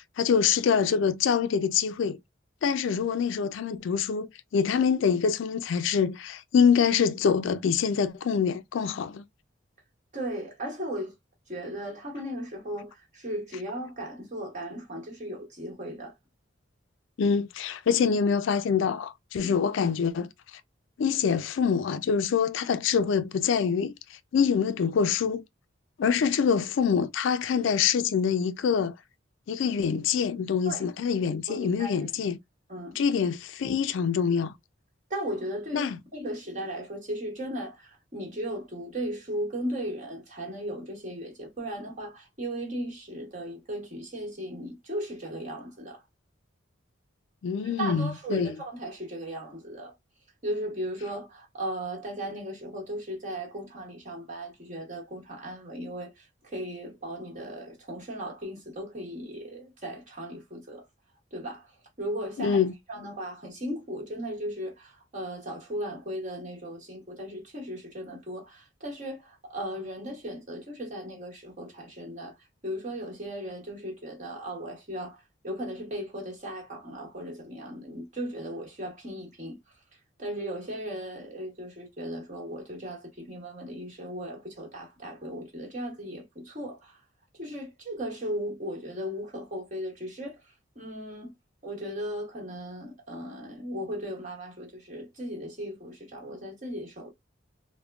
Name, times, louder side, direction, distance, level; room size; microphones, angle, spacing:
voice 1, 0.0-2.2 2.6-9.2 17.2-20.3 21.0-23.9 24.3-25.4 26.0-28.9 29.5-32.4 33.0-34.5 35.7-36.0 47.4-48.5 62.4-62.7, left 6 dB, 75° left, 0.3 m, -25 dB
voice 2, 10.1-11.1 11.5-16.1 19.4-19.5 30.6-30.8 31.5-32.1 32.7-33.0 35.1-46.0 47.6-49.9 50.4-60.8 61.3-61.7 62.0-62.6 62.9-72.4 72.6-79.6 80.2-87.0 87.4-90.4 90.7-91.3 91.6-97.1, equal, 35° right, 1.2 m, -36 dB
3.5 x 2.1 x 2.3 m
head